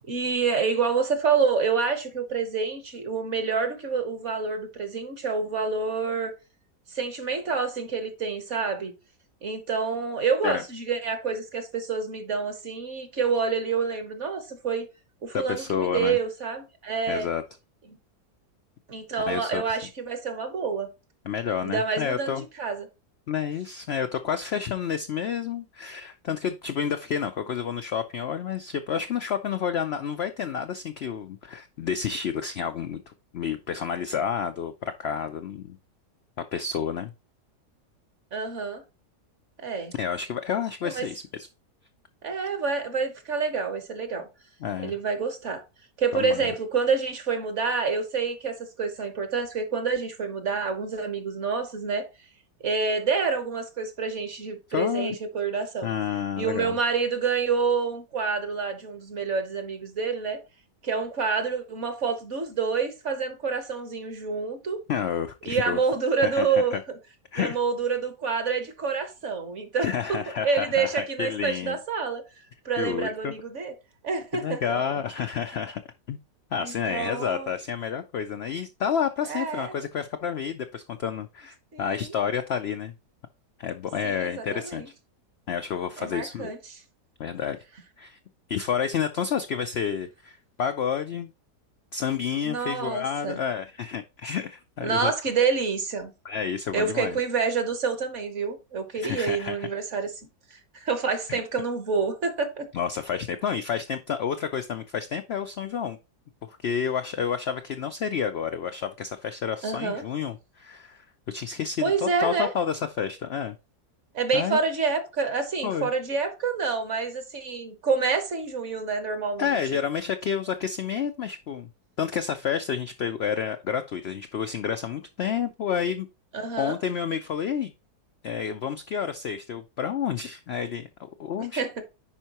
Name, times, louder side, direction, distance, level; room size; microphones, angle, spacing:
voice 1, 0.1-6.3 6.9-8.9 9.4-14.9 15.2-17.3 18.9-20.9 21.6-22.9 38.3-38.8 39.6-39.9 40.8-41.1 42.2-44.3 44.8-45.6 46.0-52.1 52.6-55.9 56.4-60.4 60.8-64.8 65.4-66.8 67.3-72.2 72.6-73.7 74.0-74.8 76.6-77.6 79.2-79.7 81.7-82.2 84.0-84.9 86.0-86.6 92.4-93.4 94.8-96.1 96.7-100.1 100.5-102.7 109.6-110.0 111.8-112.5 114.1-119.6 126.3-126.8 131.4-131.8, right 5 dB, 50° right, 1.3 m, -28 dB
voice 2, 15.3-16.2 17.1-17.4 19.2-19.8 21.3-22.5 23.3-35.8 36.5-37.1 39.9-41.5 44.6-45.0 46.1-46.5 54.7-55.2 55.8-56.8 64.9-65.8 66.2-66.8 67.3-67.6 69.8-71.8 72.8-73.3 74.3-75.8 76.1-76.2 76.5-82.9 83.6-84.9 85.5-86.5 87.2-87.6 88.0-88.2 88.5-91.3 91.9-95.1 96.2-97.2 99.0-99.7 101.3-101.4 102.7-106.0 106.5-113.6 114.3-114.6 115.6-115.9 119.4-121.7 122.0-126.1 126.6-127.7 128.2-131.6, left 7 dB, 80° left, 0.5 m, -30 dB
10.0 x 4.4 x 2.9 m
omnidirectional pair, 1.7 m